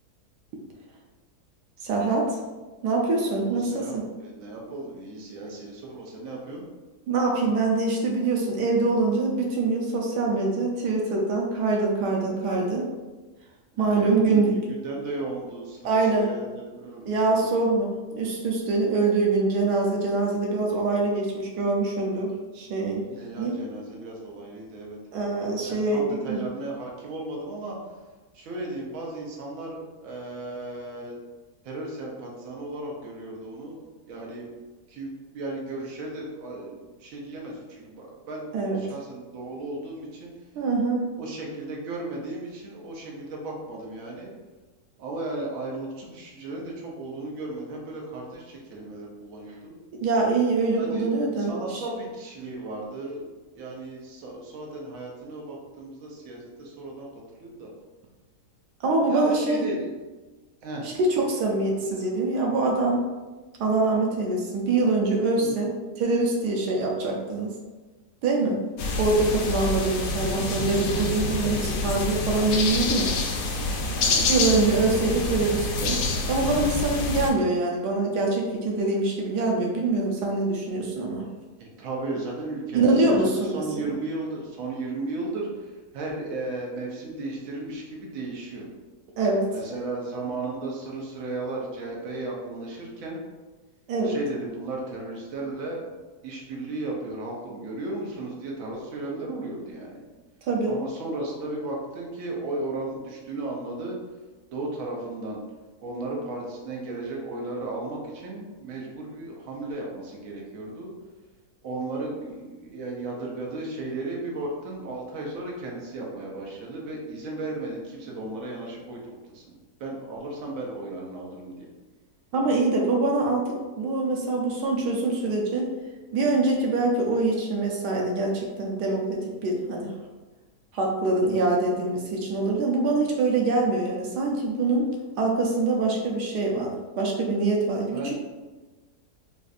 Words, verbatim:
Serhat, ne yapıyorsun? Selam. Nasılsın? E, ne yapalım? İyiyiz ya. Seni sormalı. Sen ne yapıyorsun? Ne yapayım ben de işte biliyorsun evde olunca bütün gün sosyal medya, Twitter'dan kaydır kaydır kaydır. Malum Evet. gün Gündem de yoğundu son aynen senelerde. Evet. ya sorma. Üst üste öldüğü gün cenaze cenazede biraz olaylı geçmiş görmüşsündür. Şey E ya ne? cenaze biraz olaylıydı, evet. Ee, Yani şeye tam gittim. detaylarına hakim olmadım ama şöyle diyeyim, bazı insanlar eee, terör sempatizanı olarak görüyordu onu. Yani ki yani görüşleri de a, bir şey diyemezsin, çünkü ba- ben Evet. şahsen doğulu olduğum için Hı hı. o şekilde görmediğim için o şekilde bakmadım yani. Ama yani ayrılıkçı düşüncelerin de çok olduğunu görmedim. Hep böyle kardeşçe kelimeler kullanıyordu. Ya iyi öyle Yani kullanıyor da. sanatsal bir kişiliği vardı. Yani sa- sonradan hayatına baktığımızda siyasete sonradan katılıyordu da. Ama bu bana Ya şey şeydi. He. Şey çok samimiyetsiz geliyor. Ya bu adam Allah rahmet eylesin. Bir yıl önce Hı. ölse terörist diye şey yapacaktınız. Değil mi? Orada katılanları insanlar sonra ne bileyim hepsi tarzı falan yapıyordu mu? Bir yıl önce ölseydi teröristti. Ama bana bir samimi gelmiyor yani. Bana gerçek fikirleriymiş gibi gelmiyor. Bilmiyorum sen ne düşünüyorsun ama. E, tabii zaten İnanıyor ülkemizde musun son mesela? yirmi yıldır son yirmi yıldır her e, mevsim değiştirilmiş gibi değişiyor. Evet. Mesela zamanında Sırrı Süreyyalar C H P'ye yakınlaşırken şey Evet. dedi, bunlar teröristlerle işbirliği yapıyor halkım, görüyor musunuz diye tarzı söylemler oluyordu yani. Tabii. Ama sonrasında bir baktın ki oy oranı düştüğünü anladı. Doğu tarafından onların partisinden gelecek oyları almak için mecbur bir hamle yapması gerekiyordu. Onları yani yadırgadığı şeyleri bir baktın altı ay sonra kendisi yapmaya başladı ve izin vermedi kimse de onlara yanaşıp oy toplasın. Ben alırsam ben oylarını alırım diye. Ama iyi de bu bana artık bu mesela bu son çözüm süreci bir önceki belki oy için vesaire gerçekten demokratik bir hani hakların iade edilmesi için olabilir. Bu bana hiç öyle gelmiyor yani. Sanki bunun arkasında başka bir şey var. Başka bir niyet var gibi. Ben Çünkü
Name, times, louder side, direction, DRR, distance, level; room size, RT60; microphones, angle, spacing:
voice 1, 1.8-2.3 2.8-4.0 7.1-12.9 13.8-14.6 15.8-16.3 17.1-23.0 23.4-23.6 25.1-26.5 38.5-38.8 40.6-41.1 50.0-51.5 58.8-59.6 60.8-63.0 63.6-65.7 66.0-67.5 68.2-68.6 69.0-73.1 74.2-76.0 76.3-81.3 82.7-83.6 89.2-89.5 93.9-94.2 100.5-100.7 122.3-125.7 126.1-129.9 130.7-134.9 135.2-138.1, right 3 dB, 85° right, 0 dB, 1.2 m, -24 dB
voice 2, 3.2-6.7 13.7-17.5 23.1-25.0 25.6-27.8 28.3-31.2 31.6-33.8 34.1-34.5 34.9-38.5 38.7-40.3 41.2-44.3 45.0-49.8 50.7-53.3 53.5-57.1 57.4-57.7 59.0-59.9 60.6-60.9 65.4-65.5 73.9-74.3 81.6-88.7 89.5-93.2 94.0-95.9 96.2-100.0 100.7-104.0 104.5-105.4 105.8-110.9 111.6-119.4 119.8-121.7 137.9-138.1, right 2 dB, 65° right, -2 dB, 1.0 m, -35 dB
sound 1, 68.8-77.3, left 3 dB, 85° left, 1.1 m, -27 dB
4.0 x 2.4 x 2.4 m, 1.2 s
omnidirectional pair, 1.7 m